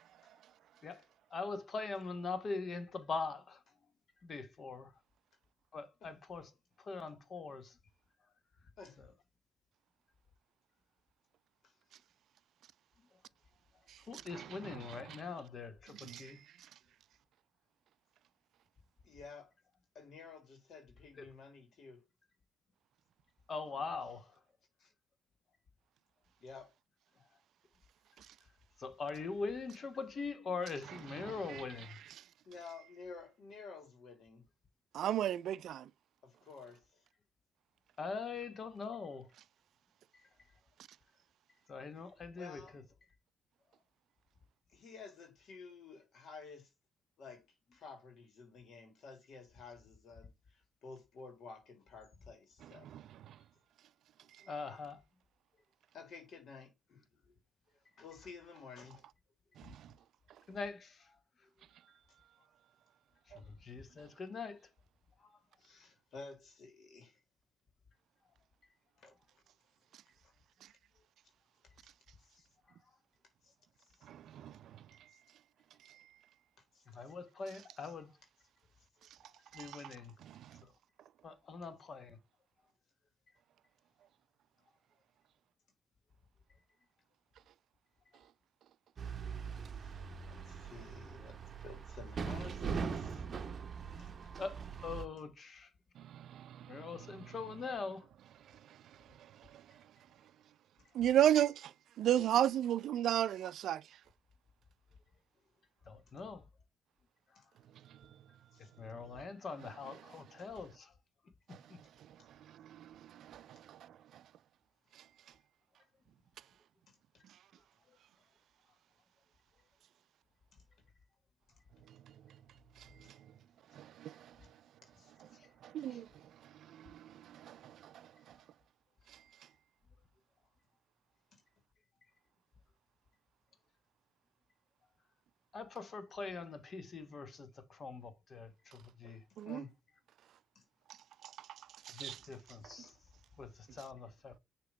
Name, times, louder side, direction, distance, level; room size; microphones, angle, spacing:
voice 1, 1.3-3.6 4.2-4.9 5.7-6.5 6.8-7.7 14.1-16.4 23.5-24.3 28.8-32.0 38.0-39.3 41.7-42.6 54.5-55.0 60.5-61.0 63.4-64.6 76.9-78.1 79.5-80.1 81.2-82.2 94.4-95.7 96.7-98.0 105.9-106.4 108.8-110.9 111.5-111.8 125.9-126.0 135.5-139.2 141.9-142.9 143.4-144.4, left 4 dB, 45° left, 1.2 m, -42 dB
voice 2, 14.4-14.8 16.0-16.2 31.5-31.6 34.9-35.8 52.9-53.0 74.1-74.2 74.4-74.5 79.5-79.8 96.3-96.4 101.0-101.7 102.0-103.8 113.3-113.4 123.8-124.1 125.7-126.1 127.5-127.6 139.4-139.6 141.9-142.2, right 11 dB, 75° right, 0.3 m, -32 dB
voice 3, 19.0-19.5 19.9-22.0 24.8-24.9 26.4-26.7 32.4-34.4 36.2-37.0 42.3-42.8 44.7-46.7 47.2-47.4 47.7-52.9 54.4-54.5 55.9-57.4 58.0-59.1 65.6-67.2 69.0-69.2 71.8-71.9 72.2-72.5 73.4-73.5 74.0-74.1 75.1-75.2 76.7-77.1 89.7-89.9 90.3-93.3 94.0-94.1 108.5-108.7 110.4-110.5 116.9-117.0 117.6-117.7 123.0-123.1 124.8-125.1 139.4-139.7 140.5-140.6, left 4 dB, 65° left, 1.7 m, -53 dB
sound 1, 89.0-95.1, right 6 dB, 45° right, 0.7 m, -41 dB
6.6 x 2.9 x 5.1 m
cardioid pair, 90°, 0 cm